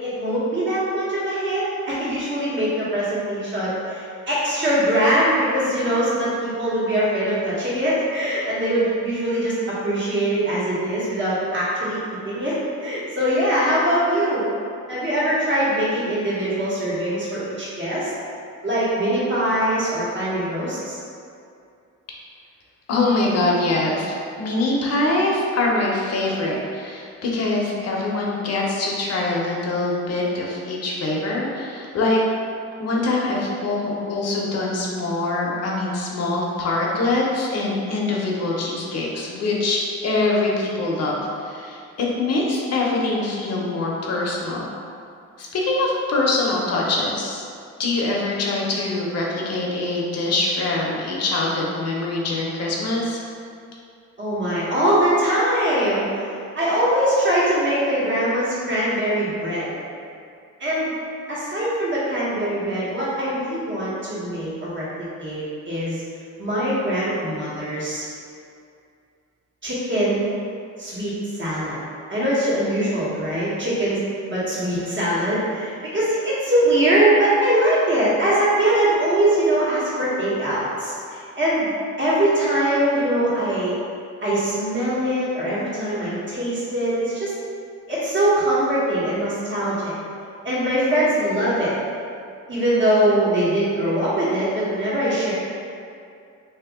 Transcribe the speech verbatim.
It won't be that much of a hit. I usually make the presentation extra grand because, you know, so that people would be afraid of touching it and they would usually just appreciate it as it is without actually eating it. So, yeah, how about you? Have you ever tried making individual servings for each guest, like mini pies or tiny roasts? Oh my god, yes. Mini pies are my favorite because everyone gets to try a little bit of each flavor. Like one time I've al- also done small, I mean small tartlets and individual cheesecakes, which every people love. It makes everything feel more personal. Speaking of personal touches, do you ever try to replicate a dish from a childhood memory during Christmas? Oh my, all the time! I always try to make my grandma's cranberry bread. And aside from the cranberry bread, what I really want to make or replicate is my grandmother's chicken sweet salad. I know it's unusual, right? Chicken but sweet salad. Because it's weird, but I like it. As a kid, I've always, you know, asked for takeouts. And every time, you know, I I smell it or every time I taste it, it's just it's so comforting and nostalgic. And my friends love it, even though they didn't grow up with it, but whenever I share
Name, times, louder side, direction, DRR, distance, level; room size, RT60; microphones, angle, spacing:
voice 1, 0.0-14.5 14.9-18.1 18.6-21.0 54.2-56.3 56.5-59.7 60.6-60.9 61.3-66.0 66.4-68.0 69.6-70.3 70.8-71.8 72.1-74.0 74.3-81.7 82.0-83.8 84.2-87.3 87.9-89.9 90.4-91.7 92.5-95.3, right 1 dB, 40° right, -9 dB, 1.4 m, -22 dB
voice 2, 22.9-32.2 32.8-44.7 45.4-47.4 47.8-53.2, left 2 dB, 55° left, -3 dB, 0.8 m, -23 dB
3.0 x 2.8 x 3.6 m, 2.5 s
cardioid pair, 90°, 30 cm